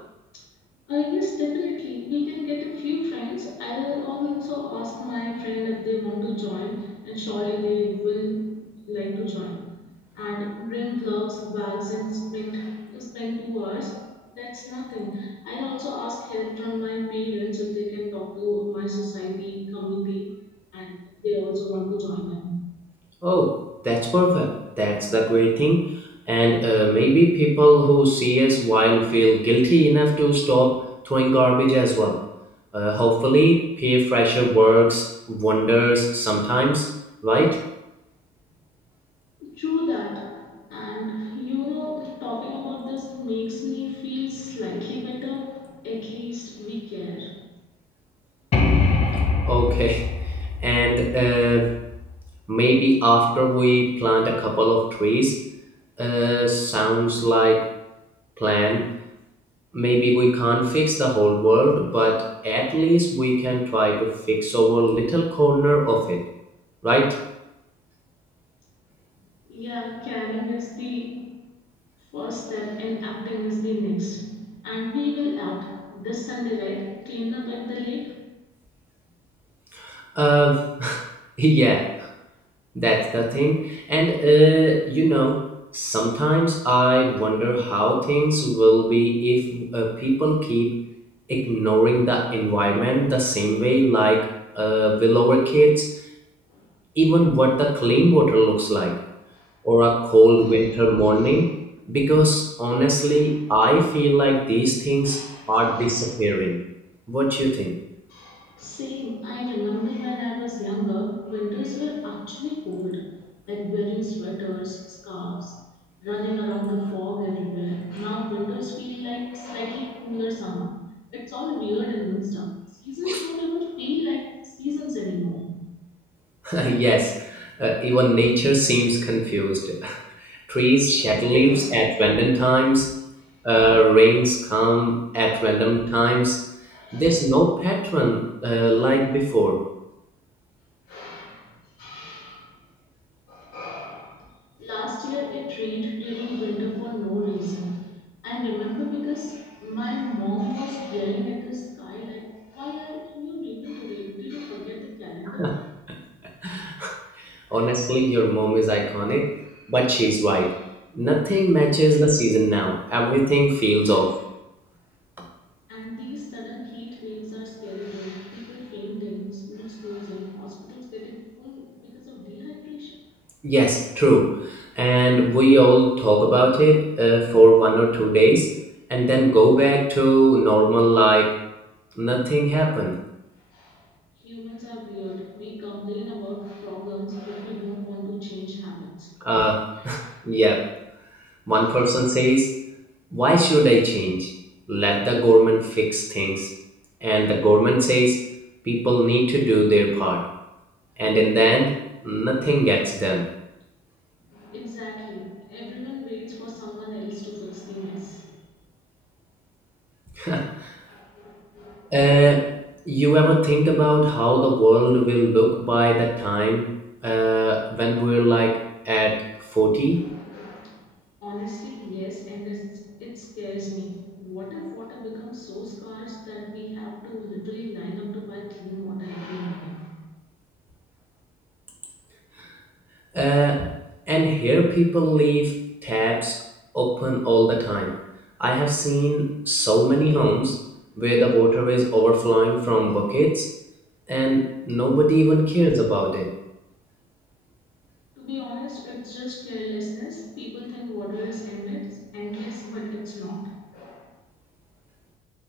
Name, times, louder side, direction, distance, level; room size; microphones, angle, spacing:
voice 1, 0.9-20.4 20.7-22.9 39.4-47.6 69.5-71.5 72.1-78.4 96.5-96.7 99.3-99.5 100.4-101.5 103.0-103.4 105.0-106.3 108.1-115.7 116.0-125.8 131.0-131.9 136.7-137.2 138.8-138.9 140.9-142.6 143.3-155.6 157.5-157.9 159.5-159.7 160.4-160.7 161.8-162.1 163.8-164.1 165.7-173.1 183.5-183.9 184.2-189.1 189.7-190.2 191.8-191.9 204.3-208.4 210.9-211.9 219.9-220.9 221.2-230.1 248.2-254.1, left 2 dB, 90° left, 0.6 m, -31 dB
voice 2, 23.2-23.6 23.8-30.8 31.0-32.2 32.7-36.9 37.2-37.6 49.5-51.7 52.5-55.4 56.0-57.7 58.4-58.9 59.7-66.2 66.8-67.2 79.7-81.0 81.4-82.1 82.7-85.4 85.7-90.7 91.3-94.3 94.5-95.9 97.0-98.9 99.6-101.5 101.9-105.2 105.5-106.6 107.1-107.7 123.1-123.2 126.4-132.9 133.4-136.4 136.9-139.6 155.3-155.5 156.4-159.3 159.7-160.5 160.9-164.2 173.4-178.5 178.9-181.4 182.0-183.0 189.2-190.7 191.5-192.5 193.1-194.3 194.7-196.5 197.0-198.2 198.6-200.3 201.0-201.7 202.0-203.3 210.2-210.8 211.9-212.6 212.9-216.8 217.0-218.6 218.8-219.2 219.5-220.0 232.4-232.5 233.1-233.7 234.1-235.5 235.8-236.4 236.7-237.9 238.4-240.6 241.0-243.5 244.1-246.3, right 1 dB, 10° right, 0.6 m, -19 dB
sound 1, 48.5-52.2, left 4 dB, 35° left, 0.4 m, -23 dB
2.5 x 2.1 x 3.0 m
cardioid pair, 110°, 17 cm